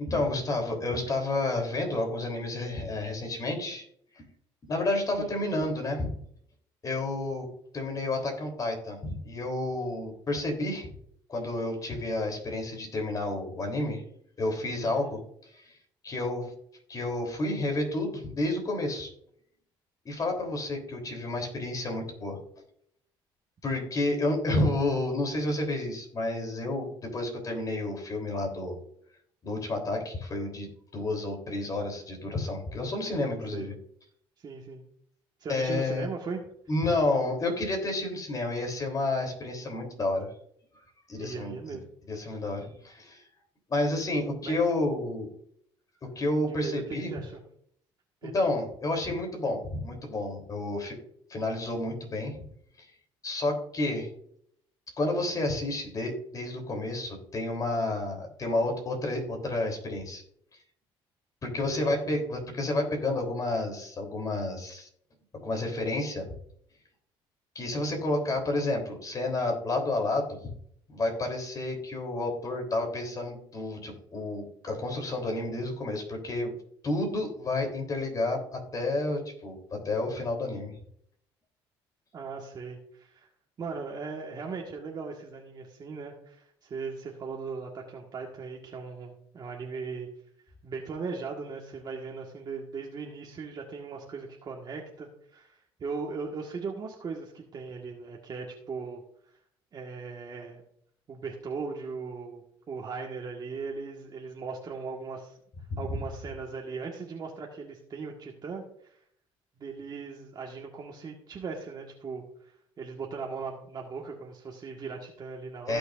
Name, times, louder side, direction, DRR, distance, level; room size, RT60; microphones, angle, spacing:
voice 1, 0.0-3.9 4.2-4.3 4.7-6.1 6.8-7.5 7.7-10.9 11.3-14.0 14.4-15.2 15.5-15.7 16.0-16.5 16.9-19.1 20.1-22.4 23.6-28.8 29.4-30.7 30.9-33.7 35.5-36.1 36.7-40.3 41.1-41.8 42.1-43.2 43.7-45.3 46.0-47.1 48.3-51.0 51.3-52.4 53.2-54.1 55.0-60.2 61.4-64.9 65.4-66.3 67.6-70.5 70.9-76.6 76.8-80.7 105.7-105.8 115.7-115.8, left 2 dB, 35° left, 3 dB, 3.5 m, -30 dB
voice 2, 34.4-34.8 35.4-36.4 41.2-41.8 44.4-44.6 46.5-47.4 48.2-48.3 61.7-62.1 82.1-83.3 83.6-90.1 90.6-99.4 99.7-100.6 101.1-105.4 105.8-109.0 109.6-115.8, right 4 dB, 45° right, -1 dB, 1.6 m, -38 dB
16.0 x 6.4 x 2.6 m, 0.67 s
cardioid pair, 95°, 10 cm